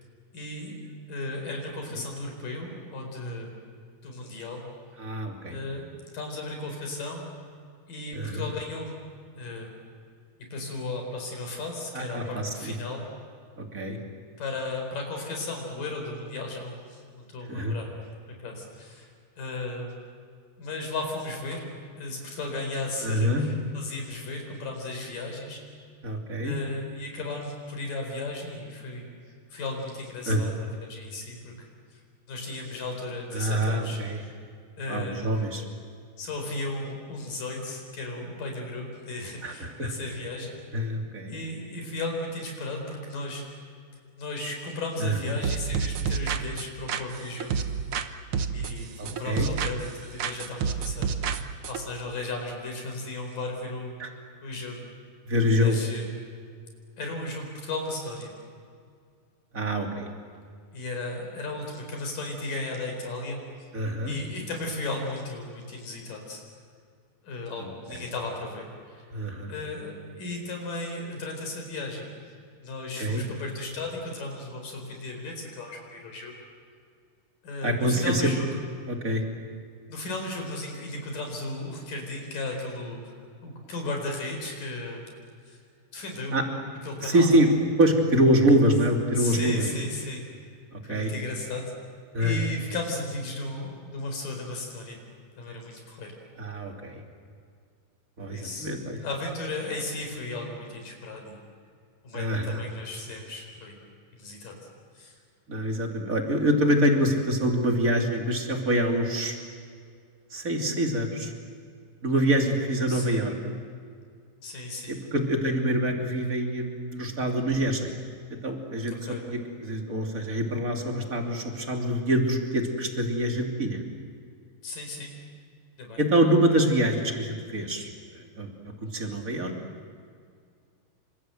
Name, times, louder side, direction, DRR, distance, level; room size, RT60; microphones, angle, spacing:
voice 1, 0.3-3.5 4.0-4.7 5.5-7.3 7.9-9.0 9.3-9.7 10.5-13.1 14.4-19.1 19.4-19.9 20.6-21.7 22.0-25.6 26.4-29.1 29.5-32.0 32.3-34.4 34.8-35.4 36.2-40.6 41.3-43.5 44.2-47.5 48.5-51.4 51.7-54.8 55.5-56.2 57.0-58.3 60.7-63.4 64.1-66.4 67.2-69.1 69.5-76.3 77.4-78.5 79.9-85.0 85.5-85.6 85.9-86.4 86.8-87.3 89.1-90.2 90.8-91.7 92.2-95.0 95.4-96.2 98.3-98.7 99.0-101.4 102.0-103.8 104.1-104.6 104.9-105.2 112.9-113.3 114.4-114.9 118.9-119.3 124.6-125.2 125.8-126.0, left 2 dB, 65° left, 2 dB, 6.0 m, -35 dB
voice 2, 5.0-5.6 8.1-8.4 11.9-12.7 13.6-14.0 17.5-17.7 23.0-23.4 26.0-26.6 30.3-30.5 33.3-34.2 34.9-35.6 39.4-39.9 40.7-41.4 45.0-45.2 49.0-49.5 54.0-54.1 55.2-55.8 59.5-60.1 63.7-64.1 67.6-68.0 69.1-69.5 73.0-73.2 77.6-78.2 78.8-79.2 86.3-86.4 87.0-87.5 87.8-89.7 90.9-91.1 92.1-92.4 96.4-97.0 98.2-99.0 102.1-102.6 105.5-109.4 110.3-111.3 112.0-113.5 114.9-117.9 118.3-119.0 119.3-123.8 126.0-128.5 128.8-129.5, right 1 dB, 25° right, 2 dB, 3.0 m, -25 dB
sound 1, 45.4-48.1 48.3-49.9 50.2-51.8, right 6 dB, 75° right, 1.2 m, -29 dB
28.5 x 26.0 x 7.9 m, 2.2 s
omnidirectional pair, 4.1 m